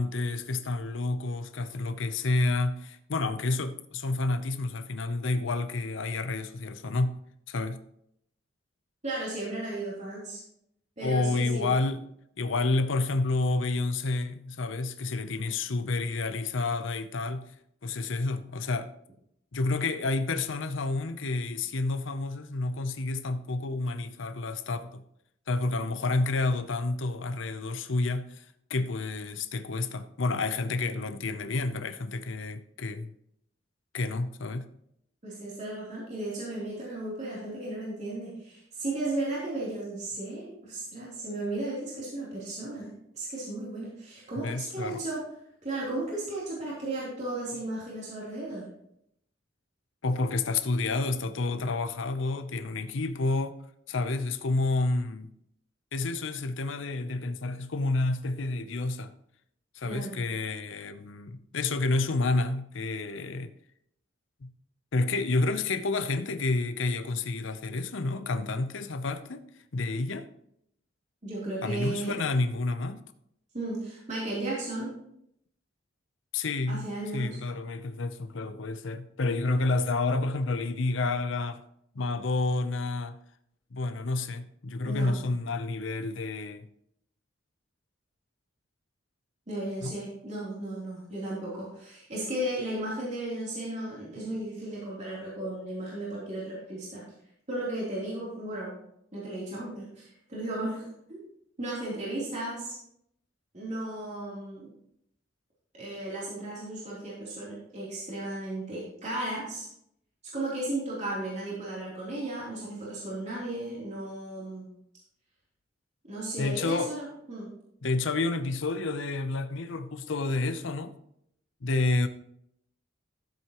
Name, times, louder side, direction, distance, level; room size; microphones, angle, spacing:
voice 1, 0.0-7.2 7.5-7.8 11.0-12.0 12.4-17.5 17.8-18.9 19.5-25.0 25.5-28.4 28.7-33.1 33.9-34.7 44.4-45.0 50.0-53.5 53.9-55.3 55.9-59.1 59.8-63.5 64.4-64.5 64.9-69.4 69.7-70.3 71.6-73.0 76.3-81.6 81.9-83.2 83.7-86.7 89.8-90.0 116.4-116.9 117.8-120.9 121.6-122.1, left 3 dB, 75° left, 0.7 m, -29 dB
voice 2, 9.0-10.4 11.0-11.7 35.2-45.2 45.6-48.6 59.9-60.2 71.2-72.1 73.5-74.9 76.7-77.3 84.8-85.2 89.5-97.0 97.5-98.7 99.1-100.0 100.3-100.8 101.1-101.2 101.6-102.8 103.5-104.7 105.7-109.7 110.3-114.7 116.0-117.5, right 2 dB, 35° right, 3.3 m, -35 dB
13.5 x 7.7 x 3.0 m
head